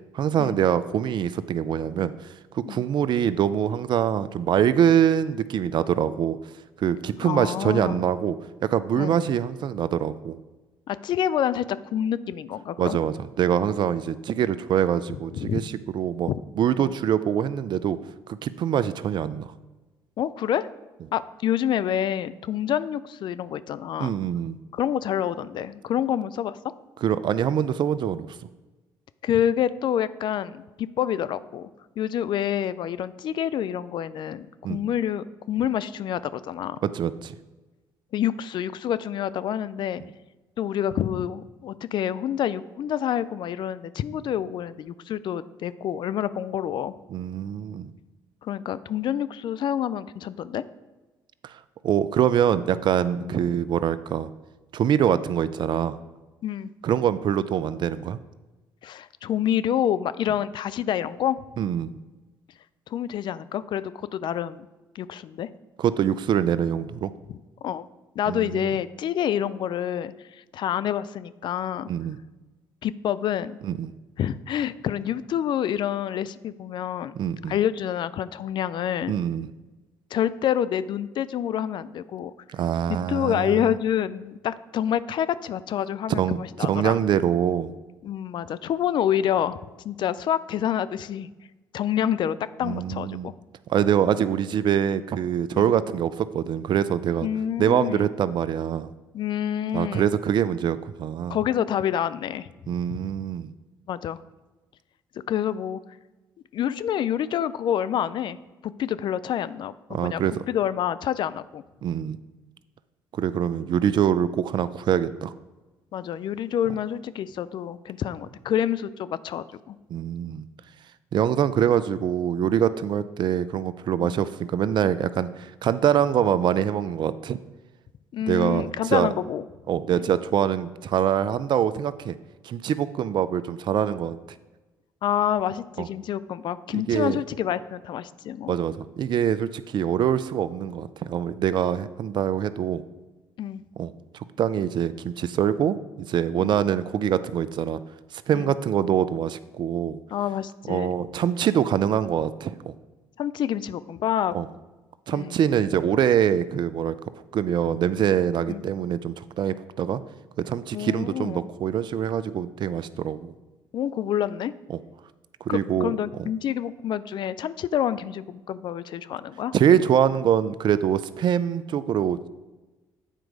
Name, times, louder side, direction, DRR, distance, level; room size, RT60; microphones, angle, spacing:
voice 1, 0.1-2.1 2.5-6.4 6.8-8.4 8.6-10.4 12.8-18.0 18.3-19.5 24.0-24.6 27.0-28.3 34.6-34.8 36.8-37.3 47.1-47.9 51.4-51.5 51.8-54.3 54.7-56.0 56.8-58.2 61.6-62.0 65.8-67.1 68.3-68.7 71.9-72.2 73.6-73.9 77.2-77.5 79.1-79.5 82.5-83.7 86.1-87.7 92.6-93.3 93.7-97.3 97.6-98.9 99.7-101.4 102.7-103.5 109.9-110.4 111.8-112.2 113.1-115.3 119.9-120.4 121.1-127.4 128.3-129.1 129.7-132.2 132.4-134.2 135.8-135.9 136.7-137.2 138.5-142.8 143.8-147.8 148.1-150.0 150.7-152.7 154.3-154.5 155.1-157.0 157.3-160.0 160.4-163.3 164.7-164.8 165.4-165.9 169.5-172.3, right 9 dB, 55° right, 15 dB, 0.4 m, -24 dB
voice 2, 7.2-8.0 8.9-9.2 10.9-13.0 15.1-15.6 16.2-16.4 16.8-16.9 20.2-20.7 21.1-24.2 24.7-26.6 29.2-31.7 32.0-36.8 38.1-40.0 40.6-46.9 48.4-50.6 53.2-53.4 56.4-56.7 58.8-61.4 62.9-64.7 65.0-65.5 67.6-67.8 68.2-71.9 72.8-73.6 74.2-77.1 77.5-79.1 80.1-82.3 83.1-87.0 88.0-89.6 89.8-91.3 91.7-93.3 95.5-95.7 97.2-98.1 99.1-100.1 101.3-103.1 103.9-104.2 105.3-105.8 106.5-108.4 108.6-111.6 115.9-119.8 124.0-124.2 128.1-129.4 129.9-130.1 135.0-138.6 143.4-143.6 146.4-146.6 148.3-148.6 150.1-150.9 153.2-154.4 155.1-155.4 158.5-158.6 160.7-161.5 163.7-164.5 165.5-169.5, left 10 dB, 55° left, 15 dB, 0.4 m, -27 dB
9.0 x 4.5 x 5.1 m, 1.1 s
hypercardioid pair, 55°, 9 cm